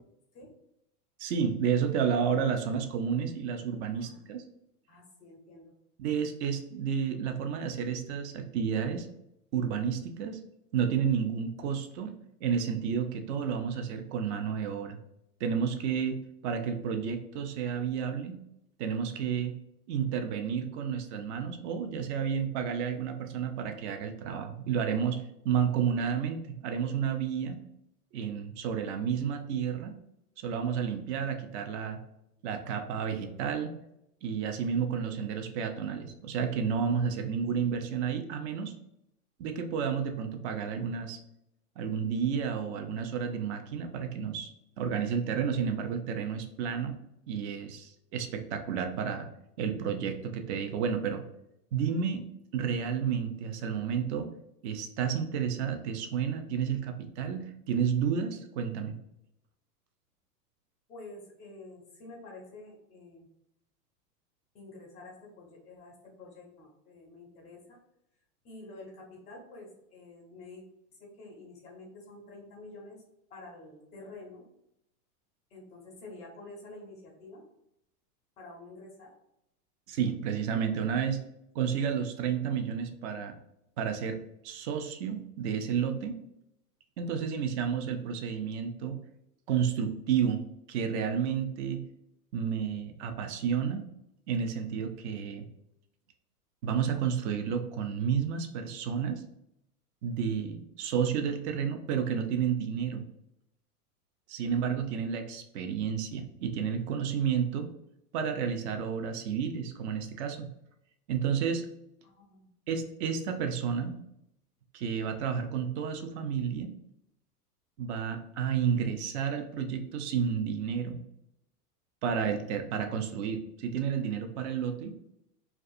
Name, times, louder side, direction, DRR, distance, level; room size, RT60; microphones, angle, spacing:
voice 1, 1.2-4.4 6.0-9.1 9.5-10.4 10.7-12.1 12.4-15.0 15.4-18.4 18.8-19.5 19.9-27.6 28.1-29.9 30.4-32.0 32.4-33.7 34.2-38.7 39.4-41.2 41.8-44.5 44.8-47.0 47.3-49.3 49.6-51.3 51.7-52.3 52.5-54.3 54.6-58.9 79.9-81.2 81.5-83.3 83.8-86.2 87.0-89.0 89.5-90.4 90.7-91.8 92.3-93.8 94.3-95.5 96.6-99.2 100.0-103.0 104.3-107.7 108.1-110.5 111.1-111.7 112.7-114.0 114.7-116.7 117.8-121.0 122.0-124.9, right 7 dB, 50° right, 6 dB, 0.5 m, -31 dB
voice 2, 3.9-4.3 4.9-5.7 60.9-63.3 64.5-67.8 68.4-70.6 71.0-73.0 73.3-74.5 75.5-77.4 78.4-79.1 112.0-112.5, left 2 dB, 15° left, -2 dB, 0.4 m, -49 dB
2.4 x 2.3 x 2.5 m, 0.80 s
hypercardioid pair, 120°, 46 cm